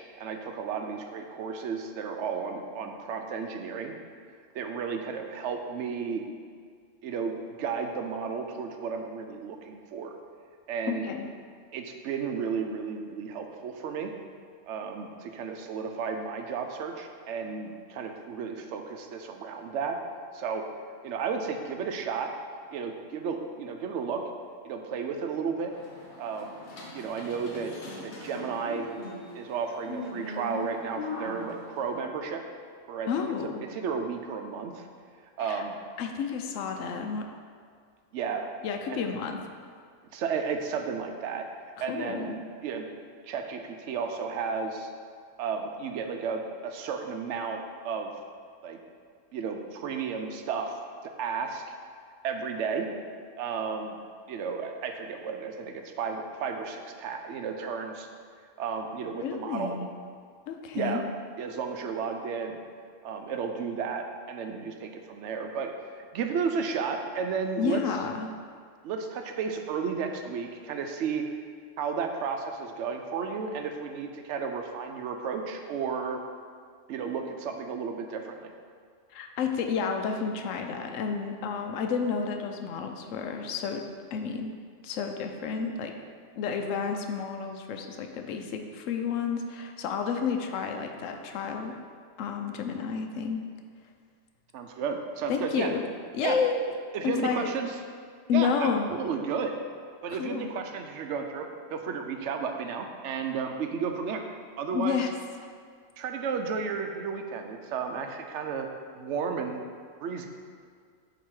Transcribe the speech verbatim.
and I took a lot of these great courses that are all on, on prompt engineering that really kind of help me, you know, guide the model towards what I'm really looking for. And okay. it's been really, really, really helpful for me um, to kind of solidify my job search and kind of really focus this around that. So, you know, I would say give it a shot. You know, give it a, you know, give it a look. You know, play with it a little bit. Um, you know, I know that, that Gemini is offering a free trial right now for their like pro membership, or I think oh. it's, a, it's either a week or a month. Um, I think I saw that. I'm not... Yeah. Yeah, it could and, be a month. So it's something like that. Cool. And then, you know, ChatGPT also has, um, you get like a, a certain amount of like, you know, premium stuff to ask every day. Um, you know, I forget what it is. I think it's five, five or six, you know, turns, um, you know, with really? the model. Okay. Yeah, as long as you're logged in, um, it'll do that, and then you just take it from there. But give those a shot, and then yeah. let's let's touch base early next week, kind of see how that process is going for you, and if we need to kind of refine your approach, or you know, look at something a little bit differently. I think, yeah, I'll definitely try that. And um, I didn't know that those models were so, I mean, so different, like the advanced models versus like the basic free ones. So I'll definitely try like that trial um, Gemini thing. Sounds good. Sounds Thank good. you. Yeah. yeah. If you have any questions, yeah, no. absolutely good. But if you have any questions as you're going through, feel free to reach out, let me know, and uh, we can go from there. Otherwise, yes. try to go enjoy your, your weekend. It's um, actually kind of warm and breezy.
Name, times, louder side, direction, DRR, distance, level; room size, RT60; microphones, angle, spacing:
voice 1, 0.0-3.9 4.5-6.2 7.0-10.2 10.7-11.1 11.7-14.1 14.7-20.0 20.3-20.6 21.0-22.3 22.7-24.2 24.6-25.7 26.2-26.5 26.9-27.7 28.0-28.9 29.3-32.4 32.9-33.1 33.7-34.9 35.4-35.8 38.1-38.5 38.9-39.0 40.1-41.5 41.8-42.9 43.3-44.9 45.4-48.1 48.6-48.8 49.3-50.8 51.0-51.6 52.2-52.9 53.4-54.0 54.3-58.1 58.6-59.7 60.7-61.0 61.4-62.6 63.0-65.7 66.0-67.8 68.8-71.2 71.8-76.2 76.9-78.5 94.5-95.7 96.2-96.4 96.9-97.8 98.3-98.7 99.0-99.6 100.0-104.3 104.6-105.0 106.0-108.7 108.9-109.6 110.0-110.3, right 6 dB, 75° right, 5 dB, 0.9 m, -33 dB
voice 2, 10.9-11.3 33.1-33.6 35.4-35.6 36.0-37.3 38.6-39.4 41.9-42.4 59.2-59.9 60.5-61.0 67.6-68.3 79.1-83.8 84.1-84.5 84.8-85.9 86.4-91.7 92.2-93.4 95.3-95.8 96.1-96.6 97.0-97.5 98.3-98.9 100.1-100.5 104.7-105.1, left 6 dB, 85° left, 4 dB, 1.0 m, -30 dB
This Lift Is Going Down, 25.7-31.8, left 2 dB, 50° left, 1.1 m, -40 dB
7.2 x 3.0 x 4.7 m, 2.1 s
omnidirectional pair, 1.3 m